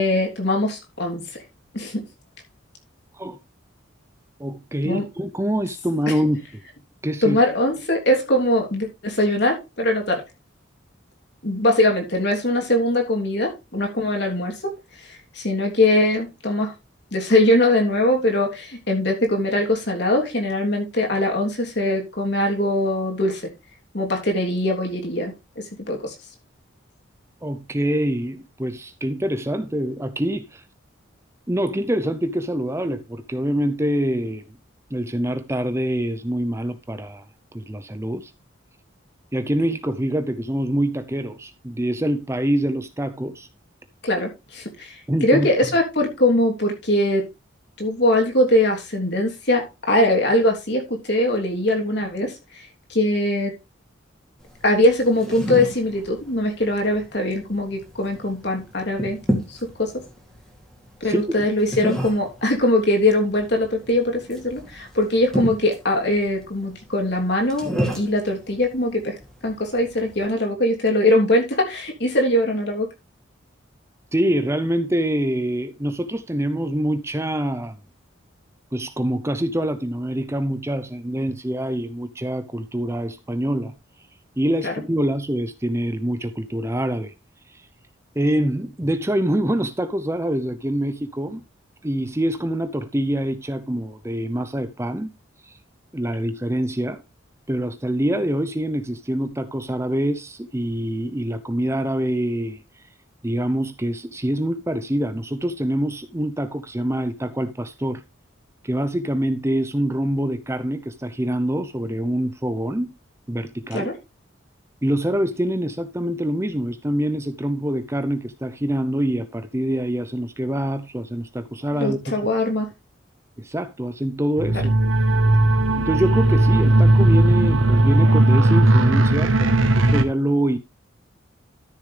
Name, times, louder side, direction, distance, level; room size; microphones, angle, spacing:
voice 1, 0.0-1.4 1.7-2.0 4.8-5.1 6.1-6.2 7.2-10.2 11.4-14.7 15.0-16.7 17.1-23.4 23.9-26.1 44.0-47.3 47.8-53.5 54.6-59.2 59.5-59.9 61.0-69.1 69.4-72.9 84.6-84.7 113.7-114.0 121.7-122.7, left 1 dB, 55° left, 3.2 m, -21 dB
voice 2, 4.4-6.4 7.0-7.4 27.4-30.6 31.5-34.4 34.9-37.2 37.5-38.3 39.3-43.5 45.1-45.5 61.0-61.2 74.1-77.8 78.7-83.7 84.4-87.1 87.5-87.6 88.2-91.4 91.8-95.1 95.4-95.6 95.9-97.0 97.5-102.6 103.2-108.0 108.6-112.9 113.3-113.9 114.8-122.2 123.4-124.7 125.8-130.6, right 1 dB, 15° right, 0.6 m, -25 dB
sound 1, 54.4-70.3, equal, ahead, 2.8 m, -32 dB
sound 2, 124.4-130.0, right 1 dB, 85° right, 1.2 m, -16 dB
13.0 x 7.1 x 3.4 m
head